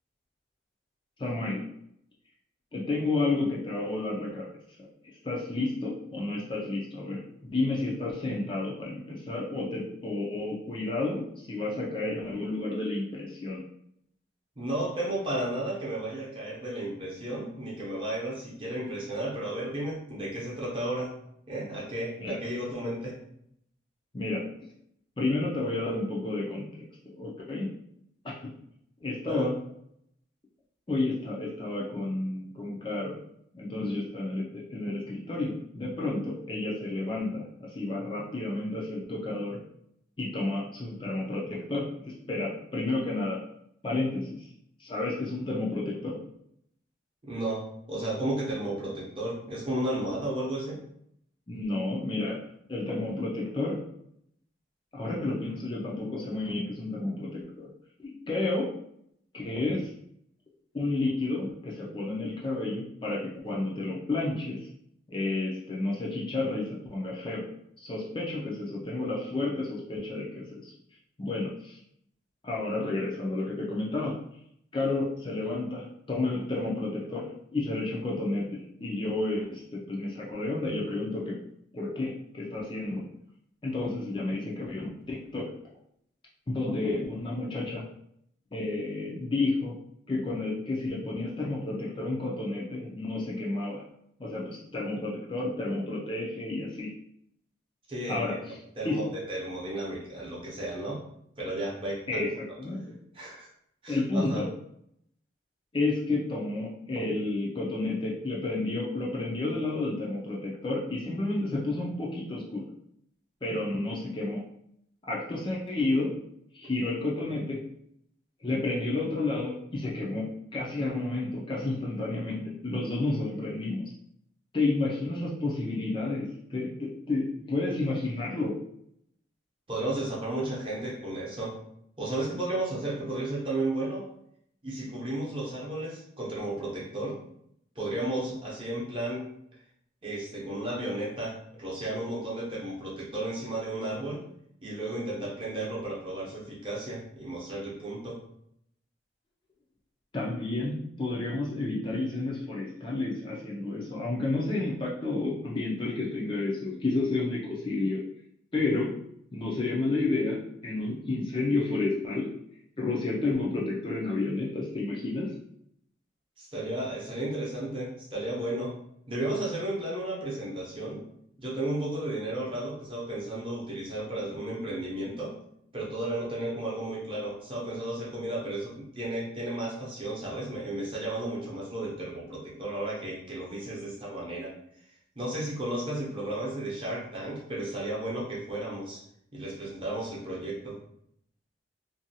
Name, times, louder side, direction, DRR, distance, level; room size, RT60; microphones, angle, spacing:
voice 1, 1.2-1.6 2.7-4.5 5.0-13.6 22.2-22.4 24.1-24.4 25.2-26.7 27.0-27.7 28.2-28.5 29.0-29.5 30.9-33.2 33.5-39.6 40.2-43.4 43.8-44.4 44.8-46.2 51.5-52.4 52.7-53.8 54.9-57.7 58.0-58.7 59.3-59.9 60.7-64.7 65.1-67.4 67.8-70.7 71.2-71.8 72.4-74.2 74.7-81.4 81.7-83.0 83.6-85.4 86.5-87.8 88.5-89.7 90.1-93.8 94.2-96.9 98.1-98.6 98.8-99.0 102.1-102.9 103.9-104.5 105.7-112.7 113.4-114.4 115.1-116.1 116.5-117.6 118.4-123.9 124.5-128.6 150.1-158.0 158.5-158.9 159.3-162.3 162.8-165.3, left 2 dB, 25° left, -4 dB, 0.4 m, -31 dB
voice 2, 14.6-21.1 21.5-23.2 29.3-29.4 47.2-50.8 97.9-101.0 101.4-102.2 103.1-103.5 103.8-104.4 129.7-131.6 132.0-134.1 134.6-137.2 137.8-139.3 140.0-144.2 144.6-148.2 166.4-168.8 169.1-171.0 171.4-175.3 175.7-184.5 185.2-189.0 189.3-190.8, right 1 dB, 25° right, -5 dB, 0.7 m, -33 dB
2.6 x 2.3 x 2.7 m, 0.72 s
head